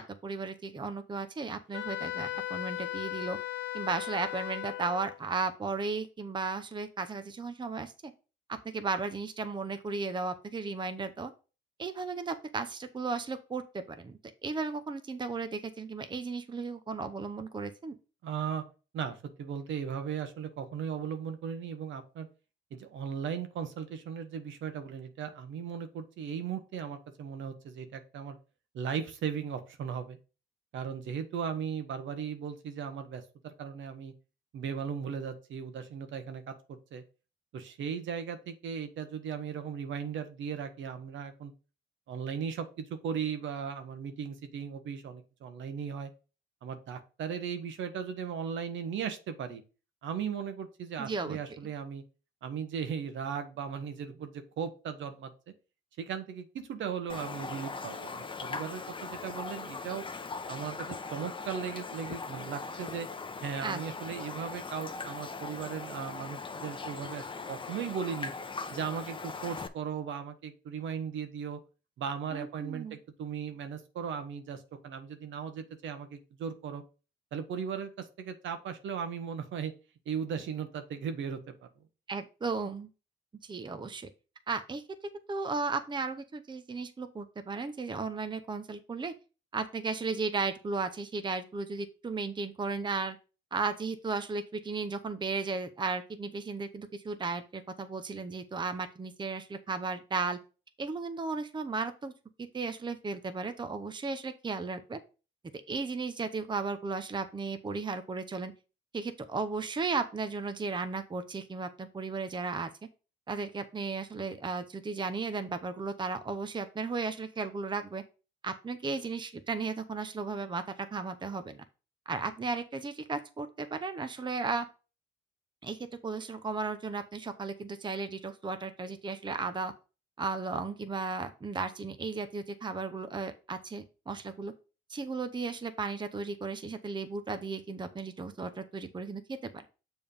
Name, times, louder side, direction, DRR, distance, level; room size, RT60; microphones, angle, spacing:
voice 1, 0.0-3.4 3.7-8.1 8.5-11.3 11.8-17.9 51.0-51.4 63.6-63.8 72.3-73.0 82.1-82.9 83.4-84.1 84.5-84.8 85.3-89.1 89.5-93.2 93.5-100.4 100.8-102.1 102.5-105.0 105.7-108.5 108.9-112.7 113.3-118.0 118.4-121.6 122.1-124.7 125.6-129.7 130.2-134.5 134.9-139.6, right 4 dB, 25° right, 10 dB, 0.7 m, -35 dB
Wind instrument woodwind instrument, 1.7-5.2, left 14 dB, 65° left, 0.5 m, -37 dB
voice 2, 18.2-18.6 18.9-22.3 22.7-28.4 28.7-30.2 30.7-34.1 34.5-37.0 37.5-41.5 42.1-46.1 46.6-49.6 50.0-52.0 52.4-55.3 56.0-60.0 60.5-63.1 63.4-68.3 68.7-71.6 72.0-76.8 77.3-79.7 80.1-81.4, right 7 dB, 75° right, 8 dB, 1.1 m, -37 dB
Raindrop, 57.1-69.7, left 4 dB, 25° left, 0.7 m, -40 dB
6.8 x 3.5 x 5.4 m, 0.33 s
cardioid pair, 90°, 20 cm